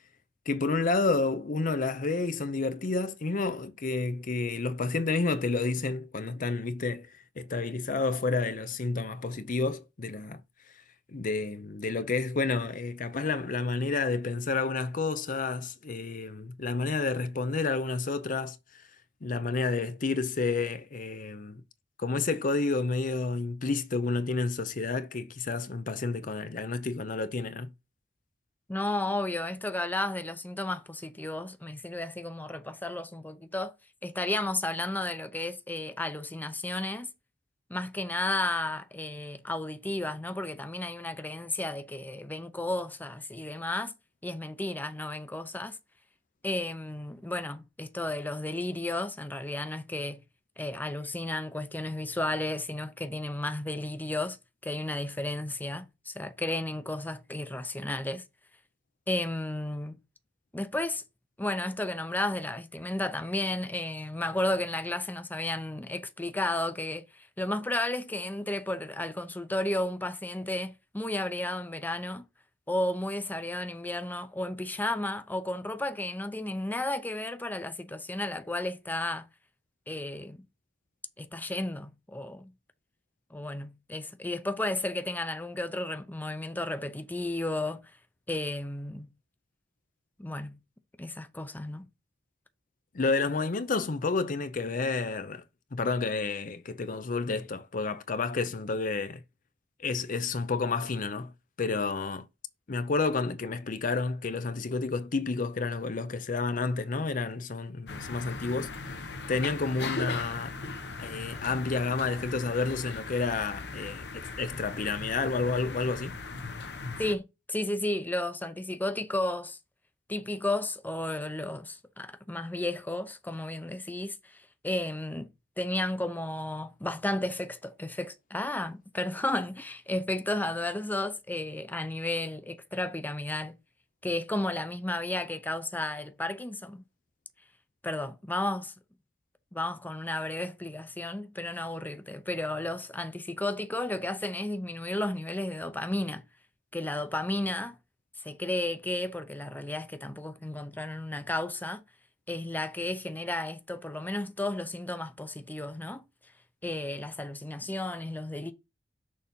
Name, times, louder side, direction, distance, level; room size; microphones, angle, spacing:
voice 1, 0.5-7.1 7.4-10.4 11.1-18.8 19.2-21.6 22.0-27.7 92.9-95.4 95.7-99.2 99.8-101.3 101.6-102.2 102.7-108.7 109.0-110.6 111.0-116.1, left 3 dB, 50° left, 0.6 m, -30 dB
voice 2, 28.7-33.7 34.0-37.1 37.7-43.9 44.2-45.8 46.4-50.2 50.6-54.4 54.6-58.2 59.1-60.0 60.5-61.0 61.4-72.2 72.7-79.3 79.9-80.5 81.2-82.5 83.3-88.0 88.3-89.1 90.2-90.6 91.0-91.9 117.0-119.6 120.1-125.3 125.6-133.6 134.0-136.8 137.8-138.7 139.5-146.2 146.7-147.8 148.2-151.8 152.3-156.0 156.6-158.5, left 1 dB, 10° left, 0.6 m, -33 dB
sound 1, 107.9-117.1, left 3 dB, 70° left, 1.0 m, -38 dB
6.6 x 4.0 x 5.4 m
head